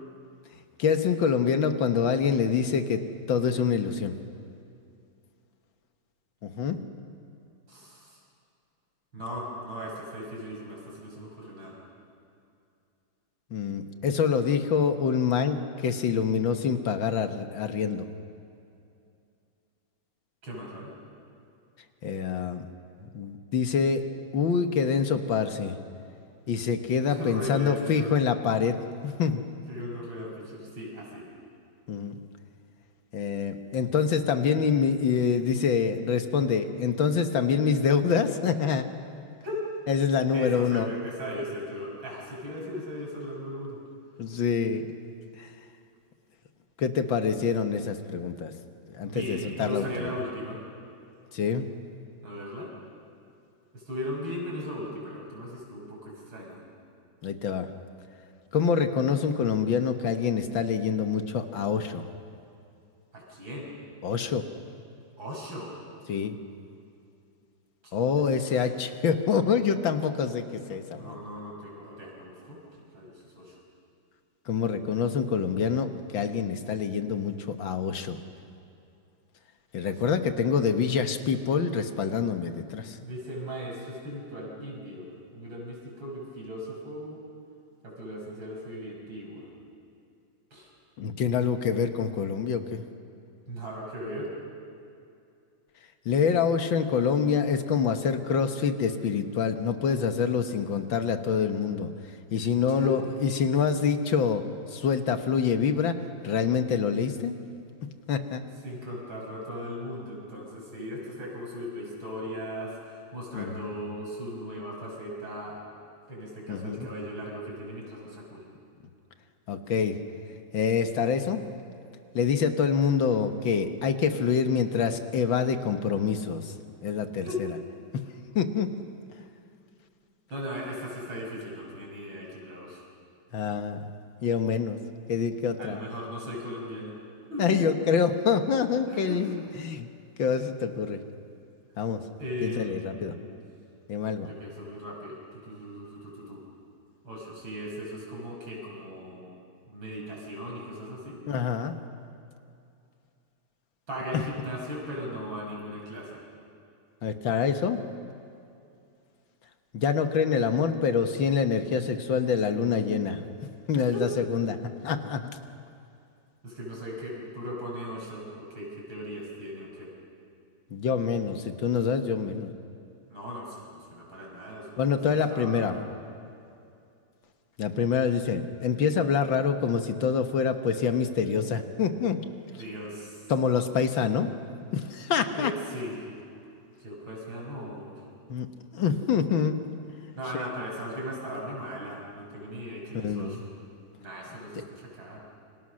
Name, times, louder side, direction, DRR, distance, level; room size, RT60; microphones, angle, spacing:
voice 1, 0.8-3.0 3.3-4.1 6.4-6.8 13.5-18.1 22.0-22.6 23.0-24.1 24.3-25.8 26.5-29.4 31.9-32.2 33.1-38.9 39.9-40.9 44.2-44.8 45.4-45.5 46.8-48.5 48.9-50.1 51.3-51.7 57.2-57.7 58.5-62.0 64.0-64.4 66.1-66.4 67.9-71.2 74.5-78.2 79.7-83.0 91.0-92.8 96.1-101.9 102.3-104.4 104.7-106.0 106.2-107.4 108.1-108.4 113.3-113.7 116.5-116.9 119.5-120.0 120.5-121.4 122.2-126.5 126.8-127.5 128.4-128.7 133.3-133.8 134.2-134.8 135.1-135.8 137.4-139.9 140.2-141.0 141.8-142.0 142.4-143.1 143.9-144.3 151.3-151.8 154.1-154.2 157.0-157.8 159.7-164.6 164.8-165.3 170.7-172.5 174.8-175.8 177.6-182.2 183.3-184.3 184.7-185.5 188.3-188.5 188.7-189.6 190.3-190.4 192.9-193.4, left 6 dB, 80° left, 7 dB, 2.1 m, -26 dB
voice 2, 7.7-8.2 9.1-11.8 20.4-20.9 27.1-28.1 29.7-31.3 39.4-39.7 40.3-43.8 49.0-50.6 52.2-52.7 53.7-56.6 63.1-63.7 65.2-65.7 67.8-67.9 68.5-68.7 70.9-72.6 72.9-73.6 83.0-85.1 85.3-87.2 87.8-89.5 90.5-90.7 93.5-94.3 102.7-103.0 108.6-115.6 116.1-118.5 127.2-127.4 130.3-132.8 135.6-136.9 137.3-137.7 138.9-139.2 142.2-143.4 144.2-146.4 147.0-149.4 149.7-151.2 153.9-156.2 163.9-164.0 166.4-169.9 173.1-175.0 175.3-175.8 182.4-183.2 185.4-186.0 186.8-188.0 190.2-193.5 194.0-195.2, equal, 85° right, -2 dB, 6.9 m, -37 dB
28.5 x 25.5 x 6.4 m, 2.6 s
omnidirectional pair, 2.1 m